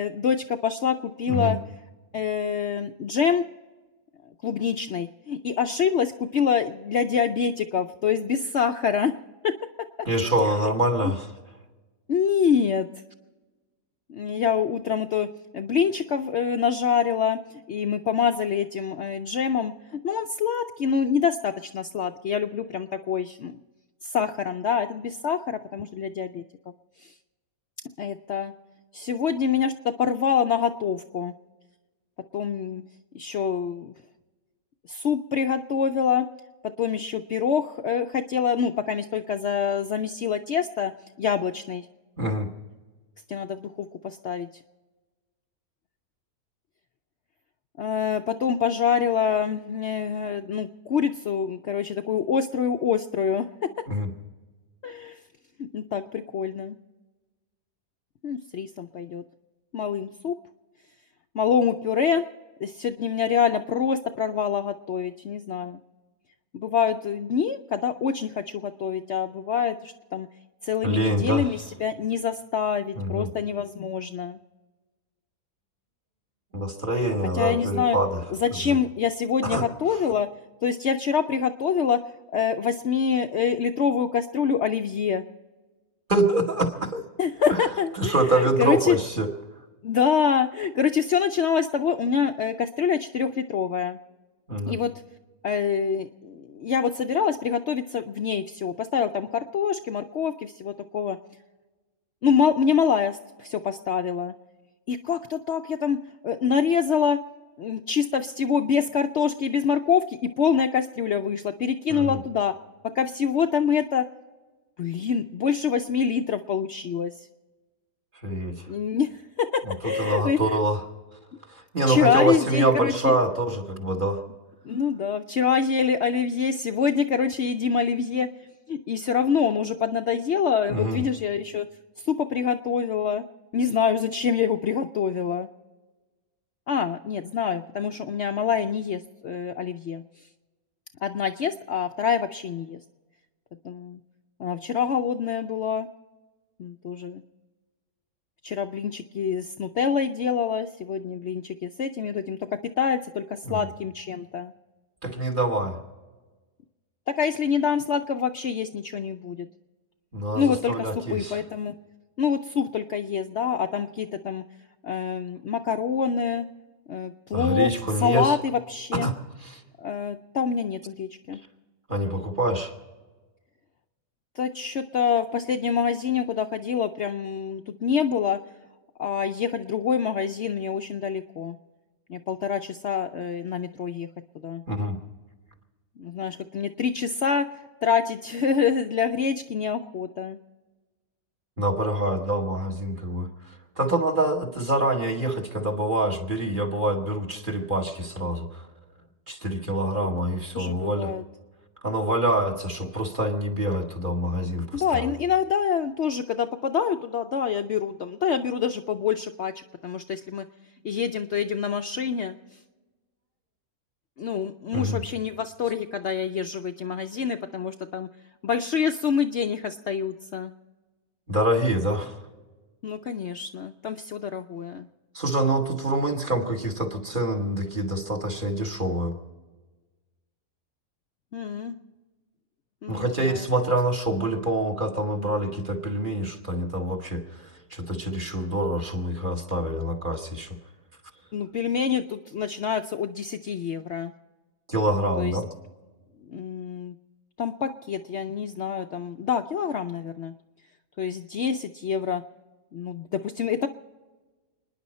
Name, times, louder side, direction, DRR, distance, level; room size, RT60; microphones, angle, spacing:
voice 1, 0.0-1.6 2.1-3.4 4.4-9.1 9.4-9.5 10.4-10.7 12.1-12.9 14.1-15.3 15.5-23.6 24.0-26.4 27.0-27.1 28.0-28.5 28.9-31.3 32.3-32.8 33.1-33.9 34.9-36.3 36.6-40.9 41.2-41.9 43.3-44.5 47.8-53.5 54.8-55.2 55.6-56.8 58.2-59.2 59.7-60.3 61.3-62.3 62.6-65.8 66.5-70.3 70.6-74.4 77.3-78.0 78.4-80.3 80.6-82.0 82.3-85.2 87.2-89.0 89.8-94.0 94.7-94.9 95.4-101.2 102.2-104.3 104.9-106.0 106.2-107.2 107.6-112.5 112.9-114.0 114.8-117.1 118.7-119.1 119.4-120.6 121.9-123.2 124.6-128.3 128.7-131.7 132.0-133.2 133.5-135.5 136.7-140.0 141.0-142.8 143.6-144.0 144.4-145.9 146.6-147.2 148.4-152.4 152.8-154.5 157.2-159.5 160.3-161.7 162.2-164.4 164.8-166.5 166.9-167.7 168.0-169.1 169.8-171.4 174.4-178.4 179.0-181.6 182.1-184.1 184.3-184.6 186.0-187.5 187.8-190.4 200.5-201.2 204.7-210.4 210.8-212.4 214.2-218.1 218.4-220.5 222.8-224.9 231.3-231.7 232.8-233.5 241.3-244.1 245.2-245.4 246.3-246.9 247.4-250.3 251.0-252.2 252.7-253.7, left 7 dB, 60° left, 6 dB, 0.8 m, -26 dB
voice 2, 10.1-11.3 42.2-42.5 53.9-54.1 70.8-71.5 72.9-73.3 76.5-78.2 78.5-78.8 79.4-79.6 86.1-87.0 87.5-87.6 88.0-89.3 94.5-94.8 111.9-112.2 118.2-118.7 119.7-120.8 121.5-124.2 130.7-131.0 153.5-153.6 155.0-155.8 160.1-161.4 167.3-168.4 168.9-169.1 169.4-169.6 171.9-172.7 184.7-185.0 191.6-193.3 193.8-198.6 199.3-201.1 201.8-205.1 214.7-215.0 221.3-222.2 225.1-229.2 232.9-240.6 244.7-245.5, right 1 dB, 35° right, 1 dB, 1.9 m, -26 dB
29.5 x 10.5 x 4.2 m, 1.2 s
omnidirectional pair, 1.6 m